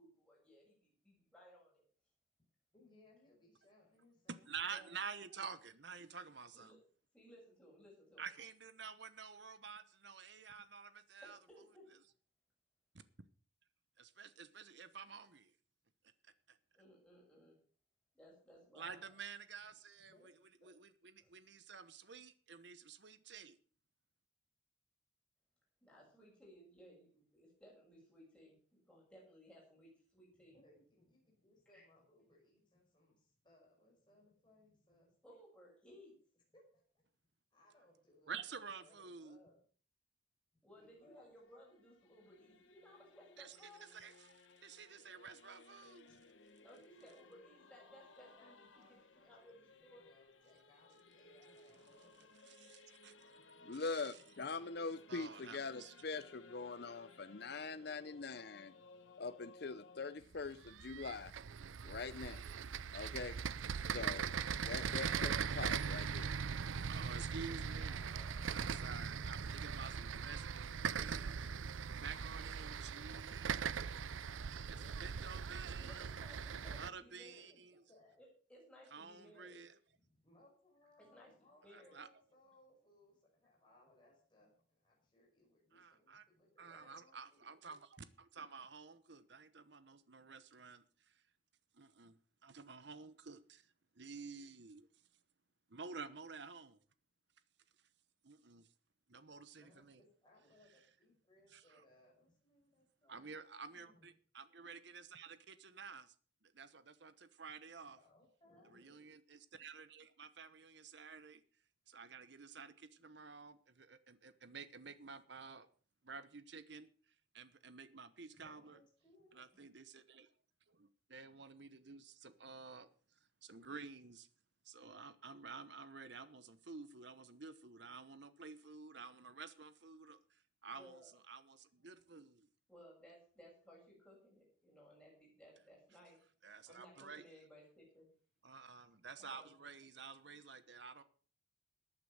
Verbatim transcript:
boy, yeah, he be, he be right on it. Yeah, he'll be shouting. Now, now you're talking. Now you're talking about something. See, listen to him. Listen to him. I can't do nothing with no robots, no A I, and all the rest of that other foolishness. Especially, especially if I'm hungry. Mm-mm-mm. That's that's right. Like the man, the guy said, we we we we, we, need, we need something sweet, and we need some sweet tea. Now, sweet tea is yeah, it's definitely sweet tea. We're gonna definitely have some sweet tea. You can, you can do some uh, Uber Eats and some uh, what's the other place? Uh, Uber Eats. I don't do it. Restaurant food. Uh, well, then you have your brother do some Uber Eats. You know what Did she just say? Did she just say restaurant food? No, she said Uber Eats. That that's that thing that you can already store there. Look, Domino's Pizza got a special going on for nine ninety-nine up until the thirty-first of July, right now. Okay, so that, that's the price right there. Oh, excuse me. Sorry, I'm thinking about some dressing. Macaroni and cheese. It's pinto beans, butter beans, it, it's nice cornbread. It's nice to be I'm, I'm, I'm talking about I'm talking about home cooked. I ain't talking about no no restaurant. Mm-mm. I'm talking about home cooked. No. Motor, motor at home. Mm-mm. No Motor City for me. I'm here. I'm here. I'm here ready to get inside the kitchen now. That's why. That's why I took Friday off. The reunion is Saturday. My family reunion is Saturday. So I got to get inside the kitchen tomorrow and, and, and make and make my uh, barbecue chicken and and make my peach cobbler. And I think they said that they wanted me to do some uh some greens. So I'm I'm I'm, I'm ready. I want some food, food. I want some good food. I don't want no plate food. I don't want no restaurant food. I want some. I want some good food. Well, that's that's because you're cooking it, you know, and that that's that's nice. That's I'm not cooking anybody's kitchen. Uh uh. That's how I was raised. I was raised like that. I don't.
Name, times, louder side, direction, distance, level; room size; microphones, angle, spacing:
voice 1, 0.0-1.8 4.7-4.9 6.5-6.8 7.1-8.3 11.2-11.9 16.7-17.6 18.1-19.1 21.2-21.3 25.8-30.6 31.7-31.8 35.2-36.2 40.6-43.9 46.6-50.0 67.9-68.5 75.8-77.5 78.2-79.6 81.0-81.3 81.6-82.0 108.4-109.0 130.7-131.1 132.7-136.2 136.7-138.1 139.2-139.7, equal, 5° left, 6.4 m, -61 dB
voice 2, 2.4-4.6 20.1-20.3 20.6-20.7 30.3-35.1 36.5-37.0 37.5-39.6 40.5-41.3 46.0-46.2 47.9-52.3 52.6-52.7 53.6-54.0 74.7-75.4 76.5-76.7 77.2-78.2 79.9-87.6 99.6-103.3 103.7-104.1 108.0-108.8 118.3-119.4, left 1 dB, 25° left, 5.5 m, -68 dB
voice 3, 4.3-6.7 8.2-11.4 14.0-15.5 16.5-16.6 18.8-20.1 20.6-20.9 21.3-23.6 38.3-39.4 43.4-43.6 43.9-44.3 44.6-46.1 52.5-53.1 53.8-54.2 55.1-55.9 66.9-74.0 75.0-76.5 76.8-77.8 78.9-79.8 81.7-82.1 85.7-86.2 86.6-90.8 91.7-93.6 94.0-94.9 95.7-96.8 98.2-98.7 99.1-100.0 101.5-101.8 103.1-106.1 106.4-108.0 108.7-111.4 111.9-115.7 116.0-116.9 117.3-118.8 119.3-120.3 120.7-122.9 123.4-124.3 124.6-130.2 130.6-131.0 131.3-132.5 136.4-137.2 138.4-141.0, right 5 dB, 60° right, 1.0 m, -51 dB
Singing / Musical instrument, 40.8-60.2, left 4 dB, 75° left, 1.6 m, -62 dB
voice 4, 53.7-58.7 59.2-61.3 61.8-62.4 62.9-63.3 63.9-64.4 64.6-66.3, left 4 dB, 55° left, 0.6 m, -43 dB
sound 1, 60.3-76.9, right 6 dB, 85° right, 0.5 m, -40 dB
14.5 x 9.0 x 6.4 m
head